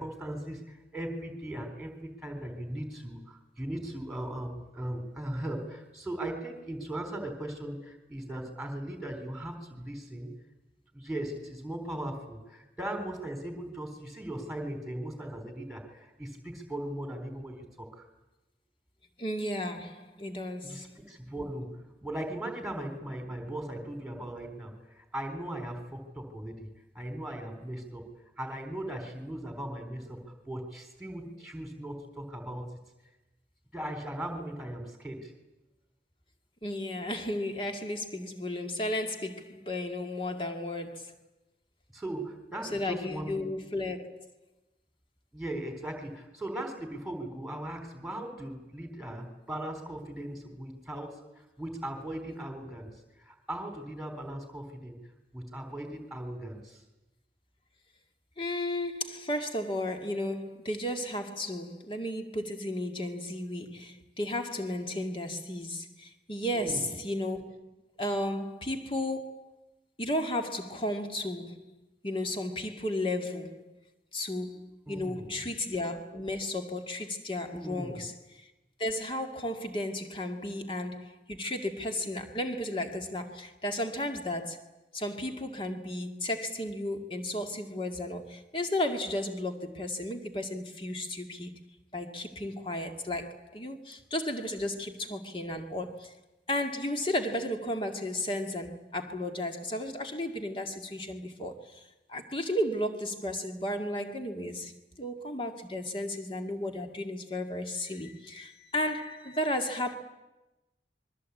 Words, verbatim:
circumstances every day and every time that you need to you need to uh, um, um, uh, help. So I think in, to answer the question is that as a leader you have to listen. Yes, it is more powerful. That most times even just you see your silence eh, most times as a leader, it speaks volume more than even when you talk. Mm, yeah, it It does. speaks volume. But like imagine that my, my, my boss I told you about right now. I know I have fucked up already. I know I have messed up. And I know that she knows about my mess up, but she still choose not to talk about it. That at that moment I am scared. Yeah, it actually speaks volume. Silence speak, but you know more than words, So that so is that just you you one. reflect. Yeah, exactly. So lastly, before we go, I will ask, how do leader balance confidence without with avoiding arrogance? How do leader balance confidence with avoiding arrogance? Mm, first of all, you know, they just have to, let me put it in a Gen Z way, they have to maintain their steez. Yes, you know, um, people, you don't have to come to, you know, some people level to, you know, treat their mess up or treat their wrongs. There's how confident you can be and you treat the person. Let me put it like this now. There's sometimes that some people can be texting you insultive words and all. Instead of you to just block the person, make the person feel stupid by keeping quiet. Like you just let the person just keep talking and all. And you will see that the person will come back to his sense and apologize. Because I've actually been in that situation before. I could literally block this person, but I'm like, anyways, they will come back to their senses and know what they're doing is very, very silly. And that has happened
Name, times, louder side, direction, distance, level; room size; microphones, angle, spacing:
voice 1, 0.0-10.3 10.9-18.1 20.6-26.7 26.9-32.7 33.7-35.3 41.9-43.5 45.3-55.0 55.3-56.8 66.5-67.0 74.9-75.4 77.5-78.1, right 1 dB, ahead, 4.0 m, -38 dB
voice 2, 19.2-21.0 36.6-41.2 42.7-44.3 58.4-67.6 68.0-69.6 70.0-71.7 72.0-73.7 74.1-78.5 78.8-84.6 84.9-91.5 91.9-96.1 96.5-101.8 102.1-110.0, left 1 dB, 30° left, 2.1 m, -34 dB
26.5 x 23.0 x 8.5 m
head